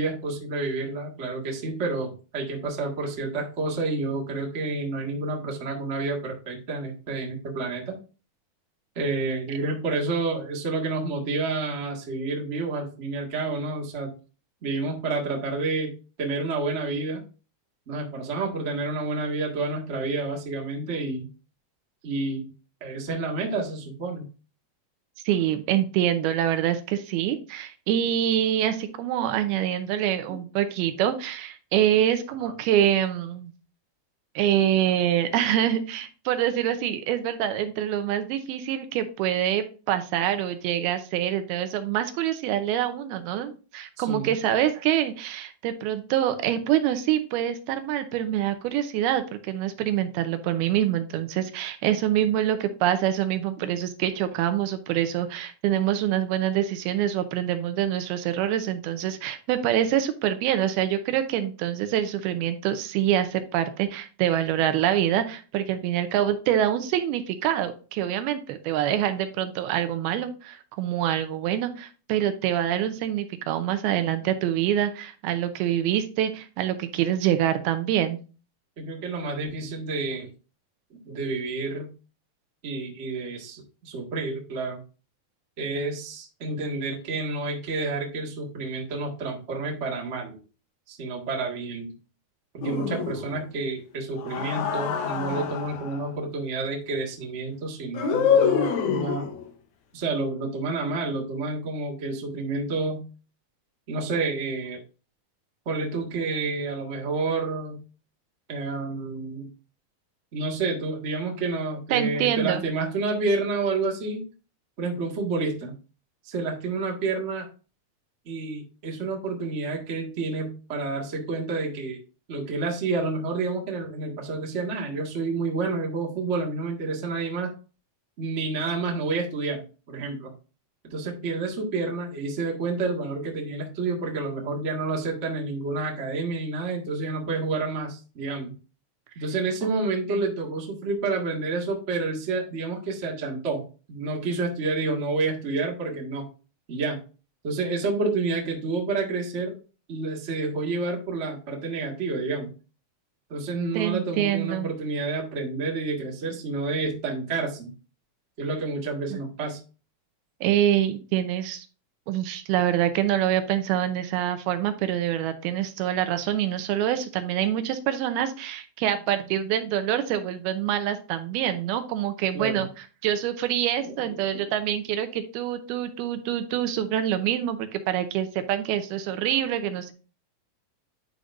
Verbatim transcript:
es posible vivirla, claro que sí, pero hay que pasar por ciertas cosas y yo creo que no hay ninguna persona con una vida perfecta en este, en este planeta. Eh, yo creo que por eso eso es lo que nos motiva a seguir vivos al fin y al cabo, ¿no? O sea, vivimos para tratar de tener una buena vida, nos esforzamos por tener una buena vida toda nuestra vida, básicamente, y, y esa es la meta, se supone. Sí, entiendo, la verdad es que sí. Y así como añadiéndole un poquito, es como que mm, Eh, por decirlo así, es verdad, entre lo más difícil que puede pasar o llega a ser, y todo eso, más curiosidad le da a uno, ¿no? Como que Sí, sabes que de pronto, eh, bueno, sí, puede estar mal, pero me da curiosidad porque no experimentarlo por mí mismo. Entonces, eso mismo es lo que pasa, eso mismo, por eso es que chocamos o por eso tenemos unas buenas decisiones o aprendemos de nuestros errores. Entonces, me parece súper bien. O sea, yo creo que entonces el sufrimiento sí hace parte de valorar la vida, porque al fin y al cabo te da un significado que obviamente te va a dejar de pronto algo malo como algo bueno, pero te va a dar un significado más adelante a tu vida, a lo que viviste, a lo que quieres llegar también. yo creo que lo más difícil de, de vivir y, y de su- sufrir, claro, es entender que no hay que dejar que el sufrimiento nos transforme para mal, sino para bien. Porque hay muchas personas que el sufrimiento no lo toman como una oportunidad de crecimiento, sino como una, o sea, lo, lo toman a mal, lo toman como que el sufrimiento, no sé, eh, ponle tú que a lo mejor, em, no sé, tú, digamos que no, Te te, te entiendo. lastimaste una pierna o algo así, por ejemplo, un futbolista se lastima una pierna y es una oportunidad que él tiene para darse cuenta de que lo que él hacía, a lo mejor digamos que en el, en el pasado decía, nada, yo soy muy bueno en el juego de fútbol, a mí no me interesa nadie más, ni nada más, no voy a estudiar, por ejemplo. Entonces pierde su pierna y ahí se da cuenta del valor que tenía el estudio porque a lo mejor ya no lo aceptan en ninguna academia ni nada, entonces ya no puede jugar más, digamos. Entonces en ese momento le Ok. tocó sufrir para aprender eso, pero él se, digamos que se achantó, no quiso estudiar, dijo, no voy a estudiar porque no, y ya. Entonces esa oportunidad que tuvo para crecer le- se dejó llevar por la parte negativa, digamos. Entonces Te no la tomó como una entiendo. oportunidad de aprender y de crecer, sino de estancarse, que es lo que muchas veces nos pasa. Ey, tienes, uf, la verdad que no lo había pensado en esa forma, pero de verdad tienes toda la razón. Y no solo eso, también hay muchas personas que a partir del dolor se vuelven malas también, ¿no? Como que, bueno, Claro, yo sufrí esto, entonces yo también quiero que tú, tú, tú, tú, tú sufras lo mismo, porque para que sepan que esto es horrible, que no sé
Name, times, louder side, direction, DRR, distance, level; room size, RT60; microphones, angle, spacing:
voice 1, 0.0-8.0 8.9-14.1 14.6-15.9 16.2-17.2 17.9-21.3 22.0-22.5 22.8-24.2 30.3-30.4 32.4-32.5 44.0-44.3 53.6-53.7 78.8-80.3 80.9-81.9 82.6-84.8 85.6-90.4 90.9-91.9 92.5-99.3 99.9-103.0 103.9-104.8 105.6-107.8 108.5-109.5 110.3-114.2 114.8-115.7 116.2-117.5 118.2-122.0 122.3-127.5 128.2-130.3 130.8-138.5 139.1-146.3 146.7-147.0 147.4-149.5 149.9-152.5 153.3-157.7 158.4-159.6 172.3-172.6 173.8-174.1, right 3 dB, 45° right, -1 dB, 0.8 m, -29 dB
voice 2, 25.3-33.5 34.4-78.2 111.9-112.6 139.6-139.7 140.1-140.2 153.7-154.7 159.1-159.2 160.4-161.7 162.1-172.7 173.0-179.9, right 11 dB, 85° right, 9 dB, 2.6 m, -25 dB
sound 1, 92.6-93.5 94.2-96.0 97.9-99.5, left 7 dB, 70° left, 2.0 m, -26 dB
10.0 x 5.0 x 2.5 m, 0.35 s
omnidirectional pair, 4.4 m